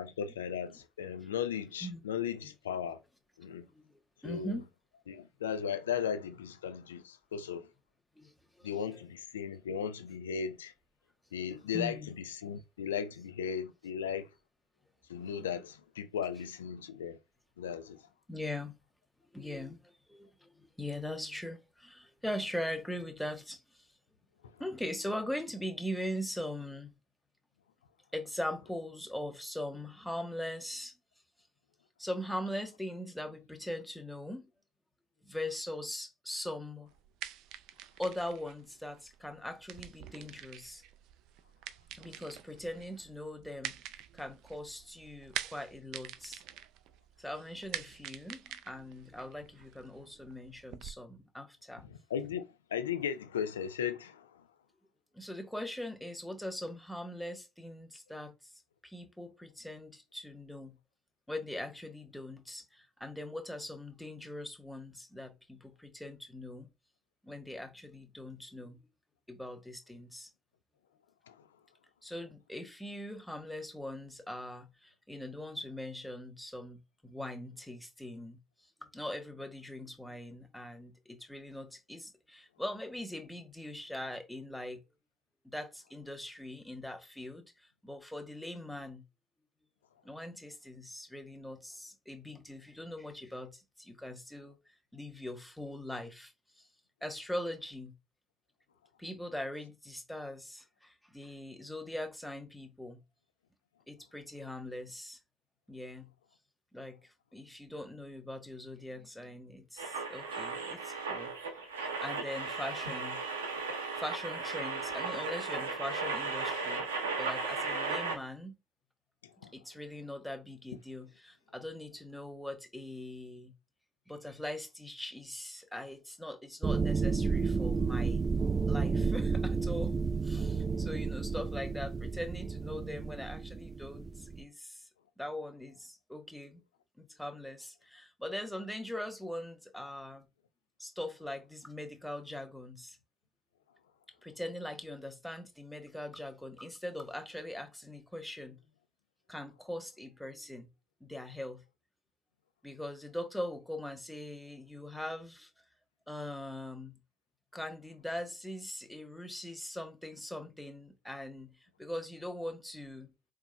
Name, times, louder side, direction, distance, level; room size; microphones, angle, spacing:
voice 1, 0.0-3.0 3.4-3.7 4.2-4.6 5.1-7.7 8.6-10.7 11.3-14.3 15.1-17.2 17.6-18.0 51.8-52.4 52.7-54.4 71.3-71.4 119.4-119.5, left 8 dB, 85° left, 0.4 m, -36 dB
voice 2, 3.7-4.7 8.2-8.3 8.6-9.0 11.4-12.1 12.5-12.6 15.4-15.5 18.3-18.8 19.3-23.6 24.6-26.9 28.1-30.9 32.0-34.5 35.2-36.9 38.0-40.8 41.9-43.8 44.1-46.4 47.2-51.8 55.1-58.3 58.8-60.8 61.3-66.7 67.2-68.9 69.3-70.3 72.0-78.4 78.9-84.8 85.4-87.4 87.8-89.0 90.0-94.6 94.9-96.3 96.6-96.7 97.0-97.9 99.0-103.0 103.9-105.2 105.7-106.1 106.7-107.0 107.3-111.3 112.0-113.2 114.0-116.9 117.2-118.5 119.5-123.5 124.1-128.2 128.7-134.8 135.2-136.6 137.0-140.2 140.8-143.0 144.2-148.6 149.3-150.7 151.0-151.6 152.6-155.5 156.1-157.0 157.5-163.1, left 1 dB, 5° left, 1.1 m, -41 dB
sound 1, 36.9-50.9, right 11 dB, 65° right, 0.4 m, -46 dB
sound 2, 109.8-118.1, right 4 dB, 85° right, 0.8 m, -36 dB
sound 3, 126.6-134.4, right 4 dB, 30° right, 0.7 m, -31 dB
4.5 x 3.6 x 2.3 m
hypercardioid pair, 50°, 0 cm